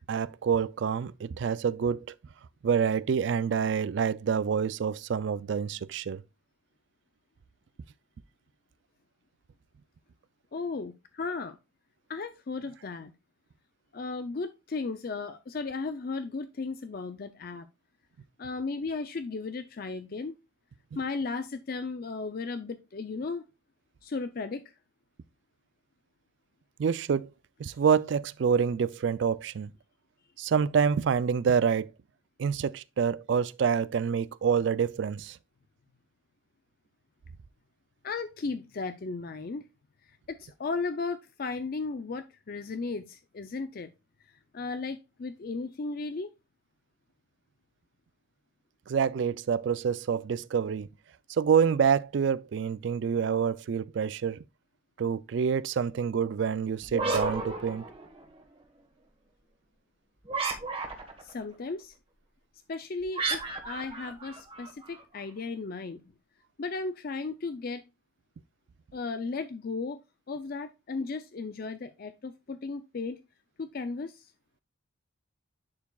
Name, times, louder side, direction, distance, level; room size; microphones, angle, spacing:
voice 1, 0.1-2.1 2.6-6.2 26.8-27.3 27.6-29.7 30.4-31.9 32.4-35.4 48.9-50.9 51.3-54.4 55.0-57.8, right 7 dB, 60° right, 0.3 m, -27 dB
voice 2, 10.5-11.6 12.1-13.1 13.9-17.7 18.4-20.4 21.0-23.5 24.0-24.7 38.0-39.6 40.1-43.9 44.3-46.3 61.2-61.9 62.7-66.0 66.6-67.8 68.9-70.0 70.3-73.2 73.6-74.3, left 4 dB, 45° left, 0.4 m, -35 dB
sound 1, 56.8-58.4 60.3-61.3 63.1-65.0, right 3 dB, 25° right, 1.4 m, -33 dB
10.5 x 4.7 x 2.3 m
head